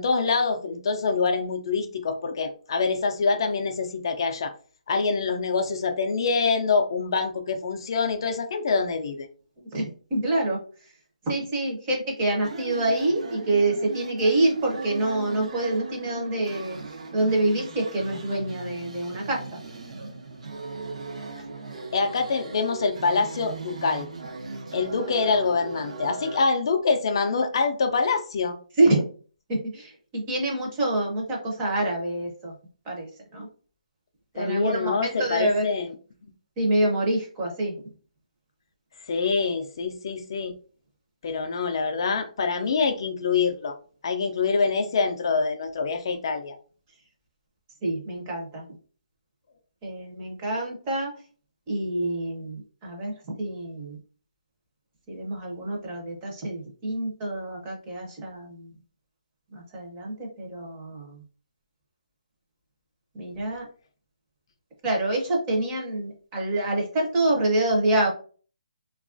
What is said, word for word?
todos lados, en todos esos lugares muy turísticos, porque, a ver, esa ciudad también necesita que haya alguien en los negocios atendiendo, un banco que funcione, y toda esa gente, ¿dónde vive? Claro, sí, sí, gente que ha nacido ahí y que se tiene que ir porque no, no puede, no tiene dónde, dónde vivir si es que no es dueña de, de una casa. Acá te, vemos el Palacio Ducal. El duque era el gobernante. Así que, ah, el duque se mandó un alto palacio. Sí. Y tiene mucho, mucha cosa árabe eso, parece, ¿no? También, en algunos momentos ¿no? se parece... ver, sí, medio morisco, así. Sí, sí, sí, sí. Pero no, la verdad, para mí hay que incluirlo. Hay que incluir Venecia dentro de nuestro viaje a Italia. Sí, me encanta. Eh, me encanta. Y a ver si... Si vemos algún otro detalle distinto acá que haya más adelante, pero mira, claro, ellos tenían, al, al estar todos rodeados de agua,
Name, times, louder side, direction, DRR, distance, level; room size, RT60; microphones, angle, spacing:
voice 1, 0.0-4.5 4.9-9.3 21.9-24.1 24.7-28.6 34.4-35.9 39.1-40.5 41.2-43.8 44.0-46.6, left 4 dB, 40° left, 6 dB, 0.3 m, -25 dB
voice 2, 9.6-10.6 11.3-16.8 17.1-19.4 28.8-29.0 29.5-32.5 32.9-33.5 34.3-35.6 36.6-37.7 47.8-48.6 49.8-51.1 51.7-53.1 53.4-54.0 55.1-58.7 59.5-61.2 63.1-63.7 64.8-68.1, right 2 dB, 15° right, -1 dB, 0.6 m, -26 dB
sound 1, 12.4-26.4, right 3 dB, 60° right, 0.6 m, -37 dB
3.0 x 2.3 x 2.4 m, 0.40 s
hypercardioid pair, 170°, 4 cm